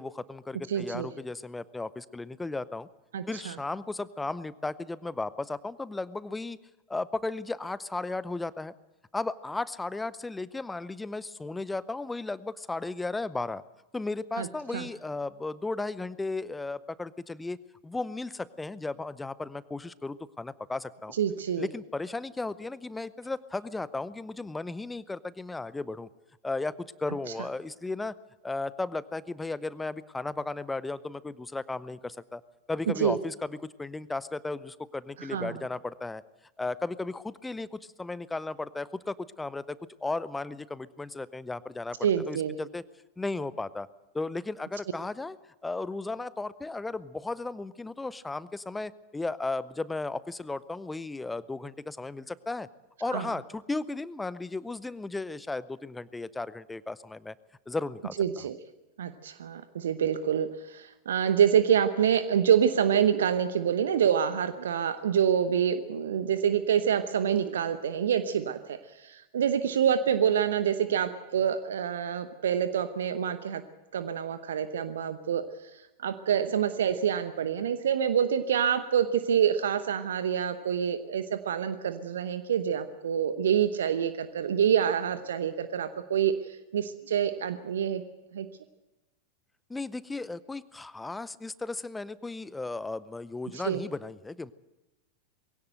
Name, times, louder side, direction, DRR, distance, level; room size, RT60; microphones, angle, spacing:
voice 1, 0.0-2.9 3.3-6.6 6.9-8.7 9.1-13.6 13.9-17.6 17.8-21.1 21.6-26.1 26.4-28.1 28.4-32.4 32.7-36.2 36.6-42.0 42.3-42.8 43.2-43.9 44.1-45.4 45.6-52.7 53.0-57.3 57.7-58.5 89.7-94.5, left 3 dB, 10° left, 19 dB, 0.7 m, -35 dB
voice 2, 0.7-1.1 3.1-3.5 14.4-14.5 14.7-14.9 21.2-21.7 33.0-33.2 35.3-35.6 42.0-42.5 53.1-53.3 58.2-58.5 59.0-73.6 73.9-75.4 76.0-88.0 88.3-88.5 93.6-93.8, right 8 dB, 65° right, 11 dB, 0.9 m, -26 dB
21.5 x 17.0 x 7.9 m, 1.0 s
figure-of-eight pair, 90°, 0 cm